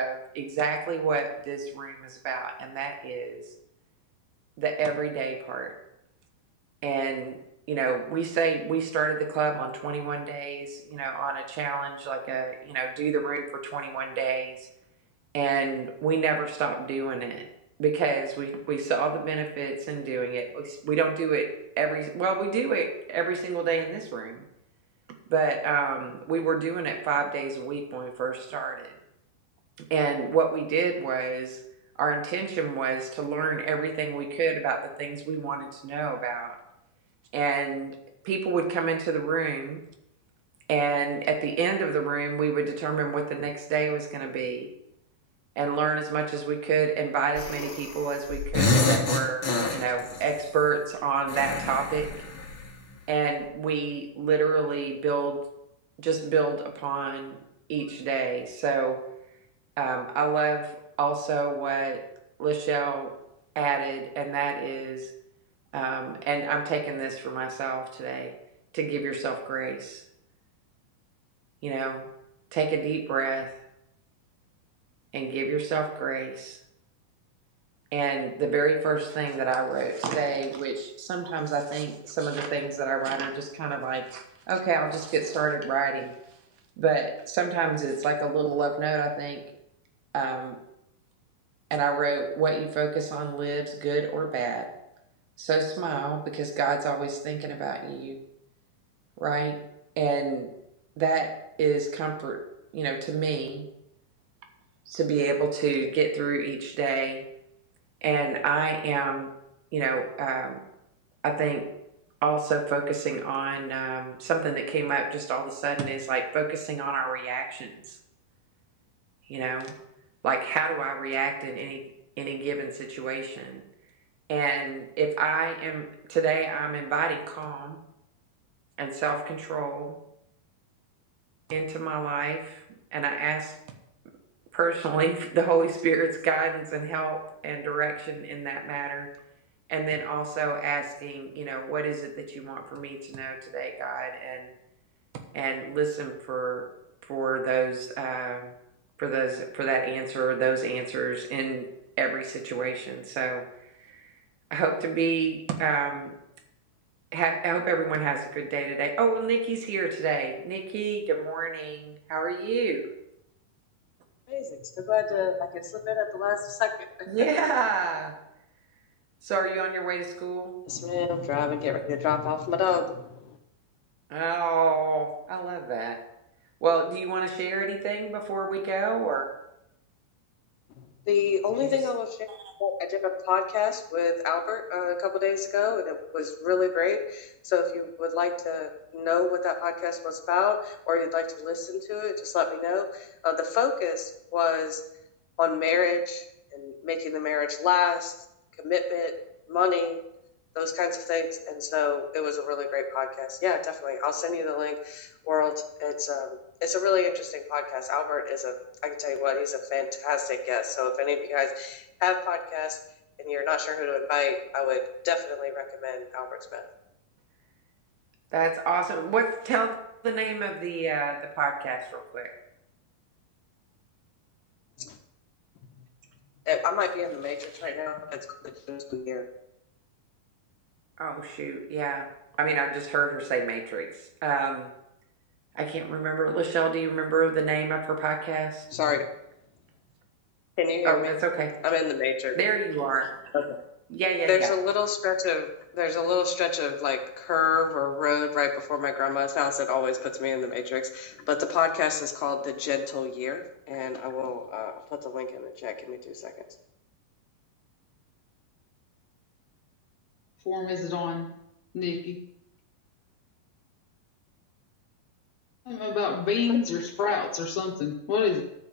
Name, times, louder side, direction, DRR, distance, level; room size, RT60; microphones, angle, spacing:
voice 1, 0.0-3.4 4.6-5.7 6.8-7.4 7.7-14.6 15.3-17.5 17.8-21.5 21.8-24.4 25.3-28.9 29.9-31.6 32.0-36.6 37.3-38.0 38.2-39.8 40.7-44.7 45.6-52.1 53.1-55.4 56.0-57.4 57.7-59.0 59.8-62.0 62.4-63.1 63.6-65.1 65.7-68.3 68.7-70.0 71.6-72.1 72.5-73.6 75.1-76.6 77.9-86.1 86.8-89.4 90.1-90.6 91.7-94.7 95.4-98.2 99.2-99.6 100.0-100.5 101.0-102.4 102.7-103.7 104.9-107.2 108.0-109.3 109.7-110.6 111.2-111.7 112.2-118.0 119.3-119.7 120.2-121.8 122.2-123.6 124.3-127.8 128.8-130.0 131.5-132.6 132.9-133.5 134.5-139.1 139.7-144.5 145.3-146.7 147.1-148.5 149.0-151.7 152.0-153.5 153.9-154.0 154.5-156.1 157.1-162.9 167.1-168.2 169.2-170.5 174.1-176.0 176.6-179.3 181.6-181.8 218.3-219.8 220.0-222.3 227.5-227.7 231.0-232.1 232.4-233.9 234.2-234.7 235.6-238.7 240.8-241.5 242.4-243.1 243.9-244.5, right 5 dB, 85° right, 4 dB, 3.2 m, -28 dB
sound 1, 47.4-48.0 48.3-50.3 51.3-52.8, left 3 dB, 45° left, 1.9 m, -27 dB
voice 2, 164.3-166.7 167.4-167.5 170.7-173.4 181.1-182.2 182.6-194.8 195.4-196.3 196.5-198.1 198.6-199.1 199.5-200.0 200.6-205.5 205.8-208.5 208.8-212.8 213.2-216.6 224.9-225.0 226.5-228.2 228.4-229.2 238.7-239.0 240.6-241.2 241.6-242.4 243.3-243.4 244.3-245.5 245.7-254.7 255.0-256.3 266.5-266.6, left 7 dB, 75° left, 6 dB, 2.5 m, -28 dB
voice 3, 260.5-261.3 261.7-262.2 265.7-268.4, left 6 dB, 90° left, -1 dB, 3.0 m, -28 dB
13.5 x 6.0 x 5.5 m, 0.80 s
omnidirectional pair, 4.1 m